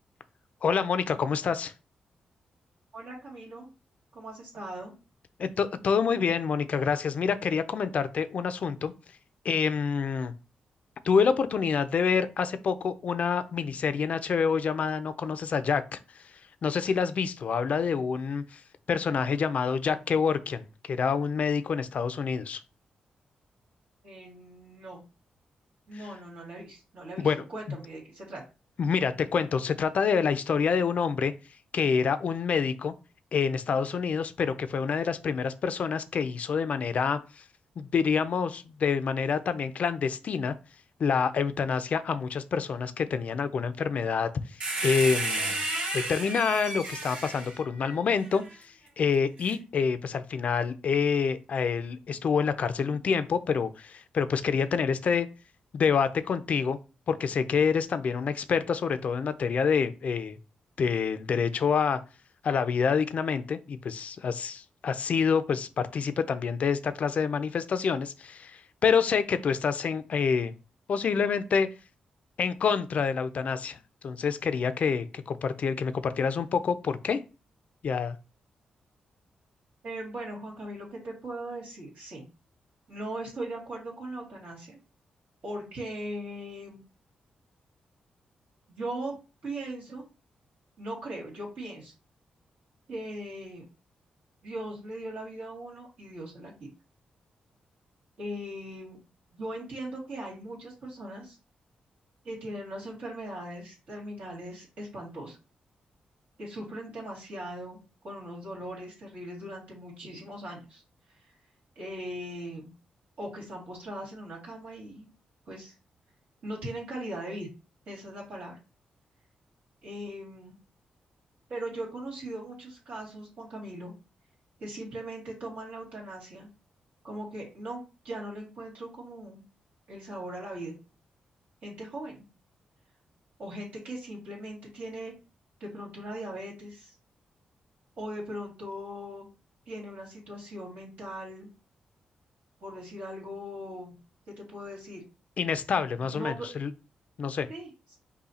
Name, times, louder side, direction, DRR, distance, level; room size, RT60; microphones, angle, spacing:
voice 1, 0.6-1.7 5.4-8.9 9.4-10.3 11.0-16.3 16.6-18.6 18.9-22.6 25.9-26.0 27.2-27.8 28.8-31.3 31.7-32.9 33.3-37.4 37.8-40.5 41.0-45.6 45.9-55.3 55.7-56.8 57.1-60.4 60.8-62.0 62.4-70.5 70.9-71.7 72.4-77.2 77.8-78.2 145.4-146.7 147.2-147.5, left 6 dB, 55° left, 11 dB, 0.5 m, -27 dB
voice 2, 2.9-3.7 4.1-4.9 24.0-25.0 25.9-28.4 79.8-82.2 82.9-84.8 85.4-86.8 88.7-89.2 89.4-90.0 90.8-91.9 92.9-93.7 94.4-96.5 98.2-99.0 99.3-101.4 102.2-105.4 106.4-107.8 108.0-110.8 111.2-111.3 111.8-112.7 113.2-115.1 115.5-115.7 116.4-117.5 117.9-118.6 119.8-120.6 121.5-123.9 124.6-126.5 127.0-129.4 129.9-130.7 131.6-132.3 133.4-135.1 135.6-136.9 138.0-139.2 139.7-141.5 142.6-144.0 144.4-145.0 145.9-146.5 147.5-148.0, right 1 dB, 65° right, -4 dB, 2.1 m, -39 dB
sound 1, 44.6-48.4 49.4-49.5, right 2 dB, 50° right, 1.5 m, -32 dB
5.5 x 2.2 x 4.2 m, 0.31 s
cardioid pair, 110°, 3 cm